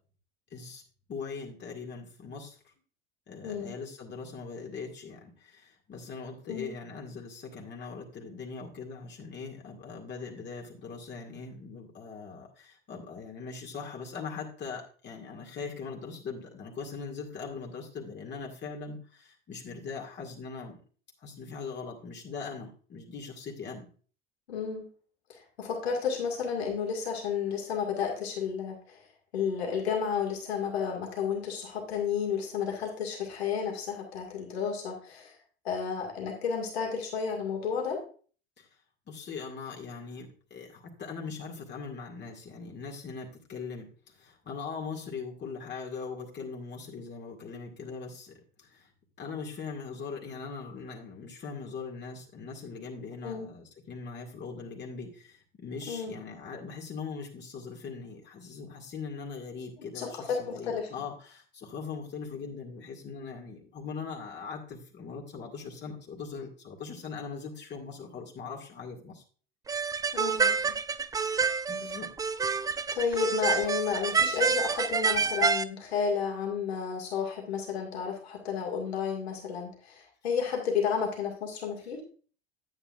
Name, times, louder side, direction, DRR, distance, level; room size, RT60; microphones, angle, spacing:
voice 1, 0.5-0.8 1.1-2.6 3.3-20.8 21.2-23.9 38.6-38.7 39.1-48.9 49.2-69.2 71.7-72.1, left 5 dB, 35° left, -1 dB, 2.1 m, -41 dB
voice 2, 24.5-24.9 25.3-29.0 29.3-35.3 35.6-38.0 53.2-53.5 55.9-56.1 60.0-60.9 70.1-70.6 72.9-82.0, left 6 dB, 80° left, 0 dB, 2.1 m, -32 dB
sound 1, 69.7-75.6, right 5 dB, 10° right, 0.4 m, -28 dB
9.8 x 8.9 x 2.5 m, 0.41 s
hypercardioid pair, 75°, 31 cm